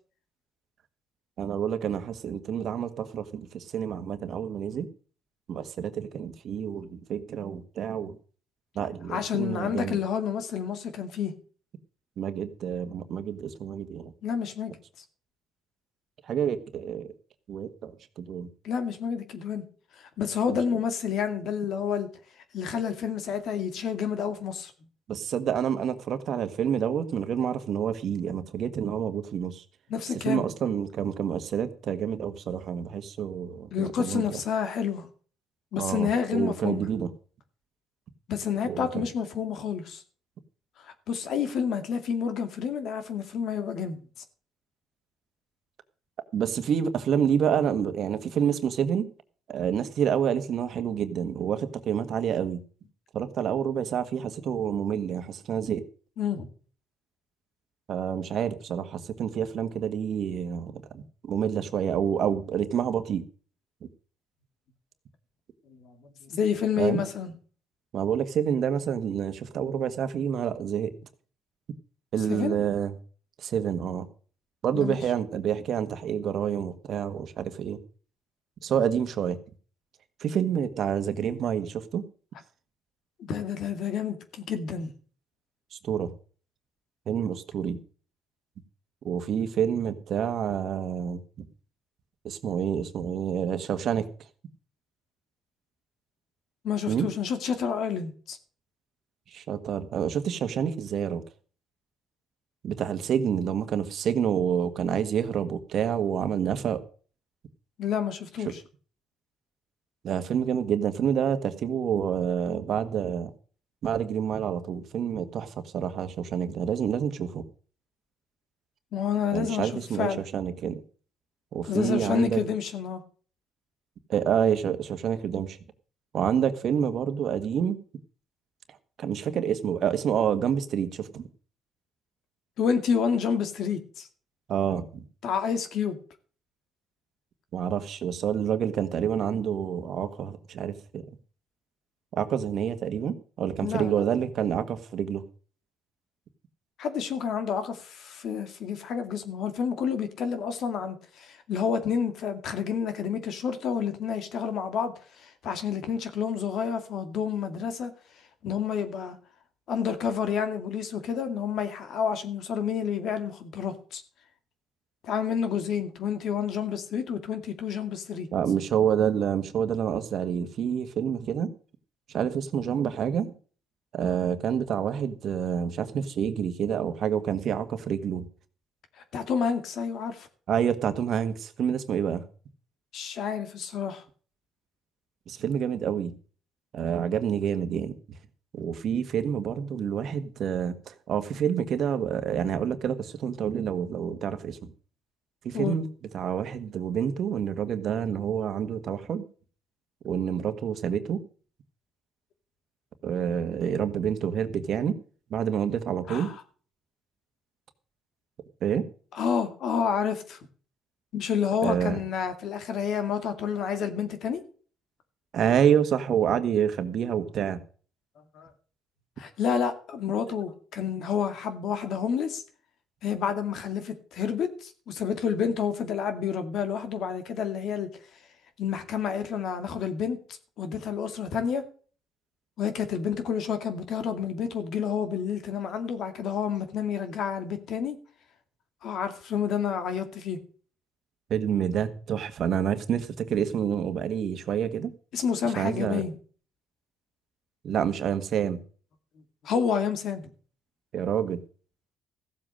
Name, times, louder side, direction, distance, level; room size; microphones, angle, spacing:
voice 1, 1.4-4.9 5.5-8.2 8.7-10.0 12.2-14.1 16.2-17.1 17.5-18.5 20.5-20.6 25.1-29.6 30.2-34.4 35.8-37.1 38.6-39.1 46.3-49.1 49.5-52.6 53.1-55.8 57.9-63.2 66.8-67.0 67.9-70.9 72.1-72.9 73.4-74.1 74.6-77.8 78.6-79.4 80.2-82.1 85.7-86.1 87.1-87.8 89.0-91.4 92.2-94.1 96.9-97.1 99.3-101.2 102.6-106.8 108.4-108.5 110.0-113.3 113.8-117.5 119.3-120.8 121.5-122.4 124.1-125.6 126.1-127.8 129.0-131.3 134.5-135.1 137.5-141.0 142.1-145.2 168.3-171.5 172.1-173.3 173.9-178.3 180.5-182.2 185.3-186.1 186.7-188.2 188.5-194.6 195.4-195.9 196.1-199.3 200.0-201.2 203.0-205.0 205.3-206.3 208.6-208.9 211.6-212.0 215.3-217.6 241.3-244.9 245.4-246.0 247.6-248.6 250.9-251.4, right 8 dB, 60° right, 1.5 m, -28 dB
voice 2, 9.1-11.3 14.2-14.8 18.6-19.6 20.0-22.1 22.5-24.7 29.9-30.4 33.7-35.1 35.7-36.9 38.3-40.0 40.8-44.0 56.2-56.5 65.8-65.9 66.2-67.3 72.3-72.6 74.7-75.0 83.2-84.9 96.6-98.4 107.8-108.5 118.9-120.2 121.7-123.0 132.6-134.1 135.2-136.0 143.6-144.0 146.8-157.9 158.4-159.2 159.7-164.0 165.0-168.3 179.1-180.3 182.9-184.0 195.5-195.8 206.1-206.3 209.1-210.4 211.1-214.4 218.3-218.5 219.2-222.4 223.0-227.9 228.6-231.6 232.6-238.0 238.8-240.4 245.1-246.1 249.4-250.3, left 7 dB, 70° left, 2.3 m, -29 dB
15.0 x 7.6 x 6.3 m
cardioid pair, 105°, 0 cm